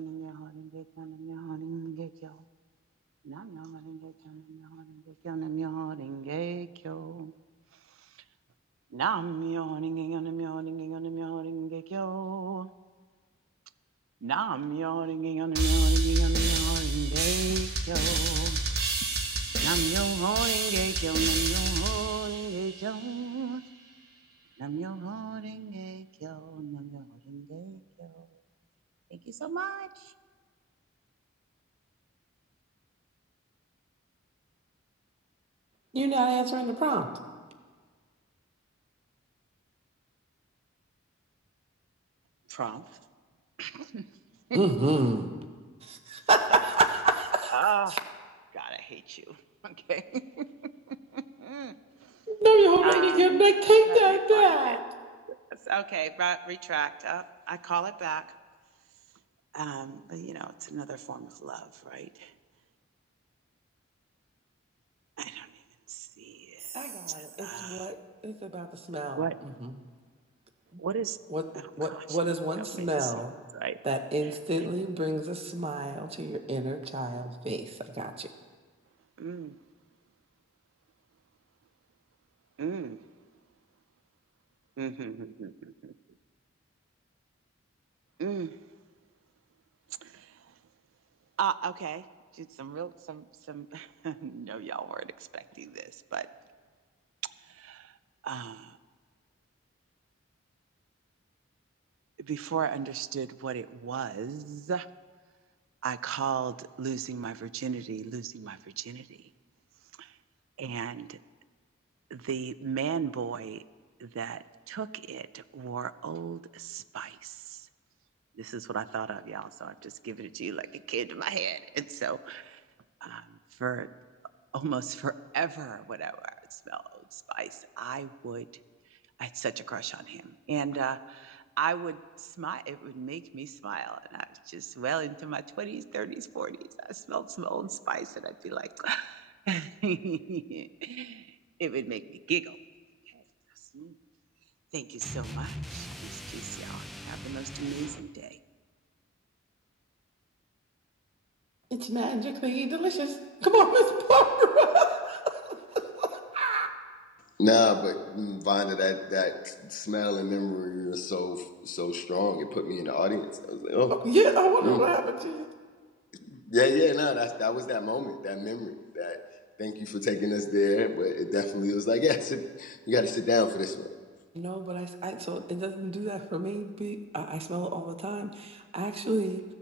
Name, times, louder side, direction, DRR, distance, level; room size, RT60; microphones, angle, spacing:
voice 1, 0.0-2.4 3.2-7.3 8.9-12.7 14.2-18.6 19.0-19.1 19.6-23.6 24.6-28.3 29.1-30.1 42.5-43.0 43.6-44.0 44.5-44.6 47.5-47.9 48.5-52.2 52.8-53.4 53.9-54.8 55.3-55.4 55.7-58.3 59.5-62.3 65.2-65.6 65.9-67.9 69.2-69.4 70.8-71.2 71.5-72.2 72.6-73.1 73.5-73.8 74.2-74.3 79.2-79.6 82.6-83.0 84.8-85.5 85.8-85.9 88.2-88.6 90.0-90.5 91.4-92.1 92.3-96.3 97.5-98.0 98.2-98.8 102.2-104.9 105.8-109.2 110.0-110.1 110.6-111.2 112.1-113.6 114.0-117.7 118.3-122.6 123.0-123.9 124.5-128.5 129.2-142.6 143.1-143.2 143.7-144.0 144.7-148.4, right 7 dB, 90° right, 16 dB, 0.4 m, -34 dB
sound 1, 15.6-23.1, right 2 dB, 50° right, 1.4 m, -28 dB
voice 2, 35.9-37.1 44.5-45.3 45.8-47.5 52.3-54.8 66.7-67.9 68.2-69.2 69.6-69.7 71.3-71.4 71.8-73.3 73.8-78.3 151.7-156.7 164.0-165.5 174.3-179.4, right 2 dB, 30° right, 8 dB, 0.7 m, -25 dB
sound 2, 145.0-148.1, equal, ahead, 0.4 m, -41 dB
voice 3, 157.4-163.9 164.6-164.8 166.3-169.2 169.6-173.9, left 3 dB, 40° left, 10 dB, 0.6 m, -27 dB
15.0 x 7.1 x 7.0 m, 1.5 s
head